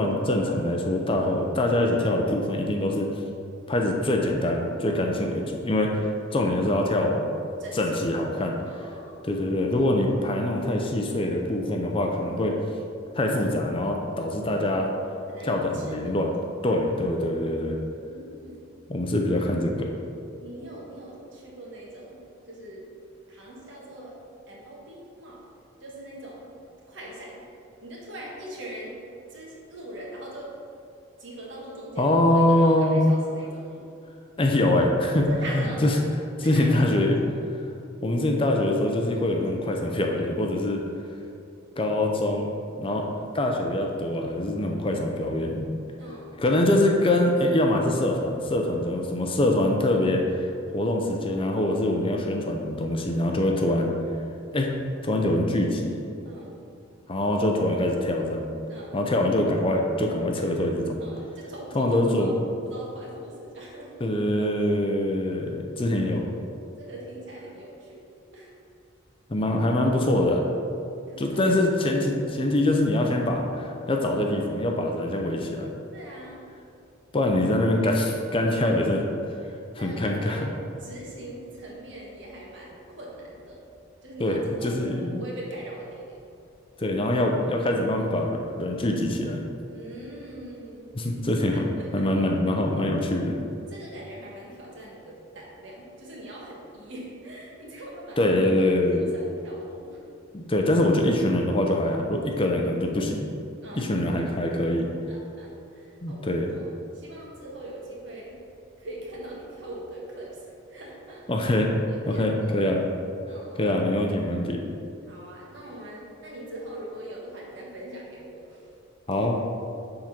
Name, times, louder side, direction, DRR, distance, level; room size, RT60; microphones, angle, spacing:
voice 1, 0.0-3.1 3.7-7.2 7.7-8.6 9.2-12.6 13.1-14.9 15.4-16.3 16.6-17.8 18.9-19.9 32.0-33.0 34.4-35.3 35.5-36.0 36.4-37.2 38.0-40.8 41.8-43.0 43.3-45.7 46.4-53.9 54.5-54.7 55.0-56.0 57.1-58.4 58.9-61.0 61.7-62.3 64.0-66.3 69.3-70.5 71.2-75.7 77.1-79.1 79.7-80.5 84.2-85.2 86.8-89.4 90.9-93.4 98.2-99.0 100.3-103.3 103.8-104.9 106.0-106.5 111.3-111.7 112.1-112.9 113.6-114.6 119.1-119.4, left 1 dB, 25° left, 1 dB, 0.5 m, -24 dB
voice 2, 8.6-9.4 15.3-16.1 18.0-18.7 20.4-22.9 23.3-24.2 24.5-25.5 25.8-26.5 26.9-27.5 27.8-29.0 29.3-30.6 31.2-33.8 35.3-35.9 36.4-37.0 46.0-46.4 56.2-56.6 58.7-59.0 61.0-62.3 62.6-64.0 65.8-65.9 66.8-68.0 68.3-68.5 71.1-71.9 75.9-76.5 79.4-80.4 80.8-83.7 84.0-86.2 89.7-90.9 91.5-92.1 93.7-98.2 99.1-100.0 103.6-104.1 105.1-106.7 106.9-108.4 108.8-111.3 111.9-112.5 113.3-113.7 115.0-118.6, right 1 dB, 60° right, -3 dB, 1.5 m, -41 dB
7.3 x 3.8 x 5.8 m, 2.6 s
head